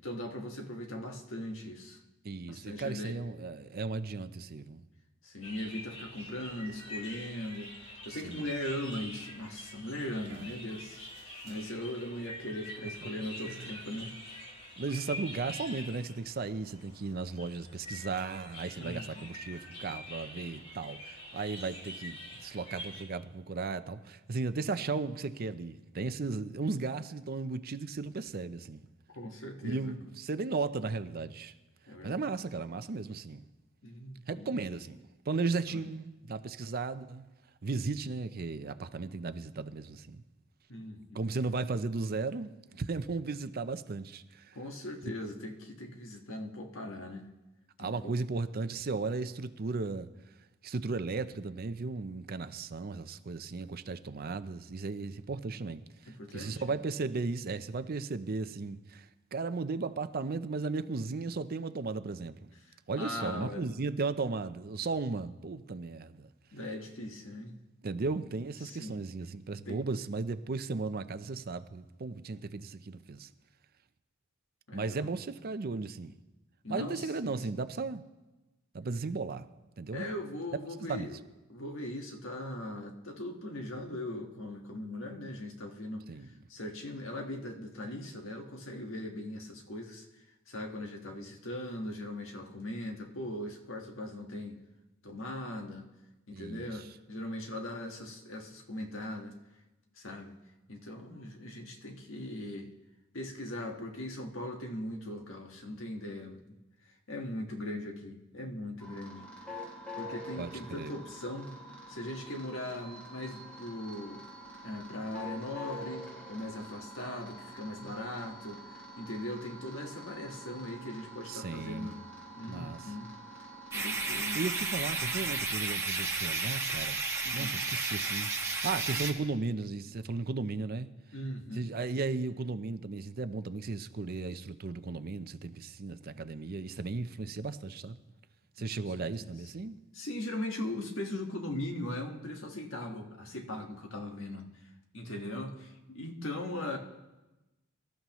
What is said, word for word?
Então dá para você aproveitar bastante isso. Isso, bastante cara, isso aí é um, é um adianto isso aí, viu? Sim, evita ficar comprando, escolhendo. Eu sei que mulher ama isso. Nossa, mulher ama, meu Deus. Mas eu, eu não ia querer ficar escolhendo todo esse tempo, não. Mas você sabe que o gasto aumenta, né? Que você tem que sair, você tem que ir nas lojas pesquisar, aí você vai gastar combustível pro carro pra ver e tal. Aí vai ter que deslocar para outro lugar pra procurar e tal. Assim, até você achar o que você quer ali. Tem esses uns gastos que estão embutidos que você não percebe, assim. Com certeza. E você nem nota na realidade. É Mas é massa, cara, é massa mesmo, assim. Uhum. Recomendo, assim. Planeje certinho, dá uma pesquisada, visite, né? Que apartamento tem que dar visitada mesmo, assim. Uhum. Como você não vai fazer do zero, é bom visitar bastante. Com certeza, tem que, tem que visitar, não pode parar, né? Ah, uma coisa importante, você olha a estrutura, estrutura elétrica também, viu? Encanação, essas coisas assim, a quantidade de tomadas, isso é, isso é importante também. Importante. Porque você só vai perceber isso, é, você vai perceber assim, cara, mudei para apartamento, mas na minha cozinha só tem uma tomada, por exemplo. Olha ah, só, na cozinha tem uma tomada, só uma, puta merda. É difícil, né? Entendeu? Tem essas questões assim, parece bobas, mas depois que você mora numa casa, você sabe, pô, tinha que ter feito isso aqui, não fez. Mas é bom você ficar de olho, assim. Mas Nossa. Não tem segredo não, assim, dá pra, dá pra desembolar, entendeu? É, eu vou, é vou, ver, isso. vou ver isso, tá, tá tudo planejado, eu com, com a minha mulher, né, a gente tá vendo Sim. certinho, ela é bem detalhista, né, ela consegue ver bem essas coisas, sabe, quando a gente tá visitando, geralmente ela comenta, pô, esse quarto quase não tem tomada, entendeu? Isso. Geralmente ela dá essas, essas comentadas, sabe? Então, a gente tem que pesquisar, porque em São Paulo tem muito local, você não tem ideia. É muito grande aqui, é muito grande. Porque tem, tem tanta opção. Se a gente quer morar mais é, para a área nobre, ou mais afastado, que fica mais barato, entendeu? Tem toda essa variação aí que a gente pode estar Sim. fazendo. Mas... Hum. Eu ia te falar, que tem outra coisa que eu vou te olhar, cara. Nossa, esqueci assim. Ah, questão do condomínio, você falando em condomínio, né? Uhum. E aí, aí o condomínio também, é bom também você escolher a estrutura do condomínio, você tem piscina, você tem academia, isso também influencia bastante, sabe? Você chegou a olhar isso também assim? Sim, geralmente os preços do condomínio é um preço aceitável a ser pago, que eu tava vendo, entendeu? Então, uh,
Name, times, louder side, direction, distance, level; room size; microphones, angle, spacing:
voice 1, 0.0-2.0 2.5-3.2 5.2-7.7 8.0-11.1 11.4-14.1 18.8-19.3 29.1-29.9 31.9-32.3 33.8-34.5 35.7-35.8 40.7-41.2 44.5-47.3 47.8-48.1 56.1-56.6 62.9-63.7 66.5-67.5 68.6-69.0 69.7-69.8 74.7-75.1 76.6-77.6 79.9-81.2 81.5-86.1 86.5-90.0 90.5-94.6 95.0-95.8 96.3-99.3 100.0-100.3 100.7-102.7 103.1-106.5 107.1-109.5 109.9-111.5 111.9-114.2 114.6-122.0 122.4-123.1 123.7-124.4 127.2-127.5 131.1-131.7 137.3-137.4 138.6-138.9 139.2-139.3 139.9-144.5 144.9-146.8, left 1 dB, 65° left, 1.5 m, -39 dB
voice 2, 2.2-4.8 8.2-8.5 10.3-10.5 13.5-13.7 14.8-28.9 29.6-31.5 32.0-33.4 34.3-35.0 35.3-37.2 37.6-40.2 41.1-44.6 47.8-50.1 50.6-62.5 62.9-66.3 67.8-73.3 74.7-76.2 76.7-78.0 78.7-79.5 79.8-80.1 80.8-81.1 86.1-86.3 96.3-96.8 110.4-111.0 121.3-121.9 122.5-122.9 124.3-127.0 127.3-130.9 131.5-138.0 138.6-139.8, right 3 dB, 45° right, 0.5 m, -36 dB
sound 1, 5.4-23.0, left 1 dB, 30° left, 3.4 m, -46 dB
sound 2, 108.8-125.4, equal, 5° left, 3.1 m, -47 dB
sound 3, 123.7-129.1, right 3 dB, 15° right, 1.0 m, -32 dB
24.5 x 13.0 x 3.1 m
head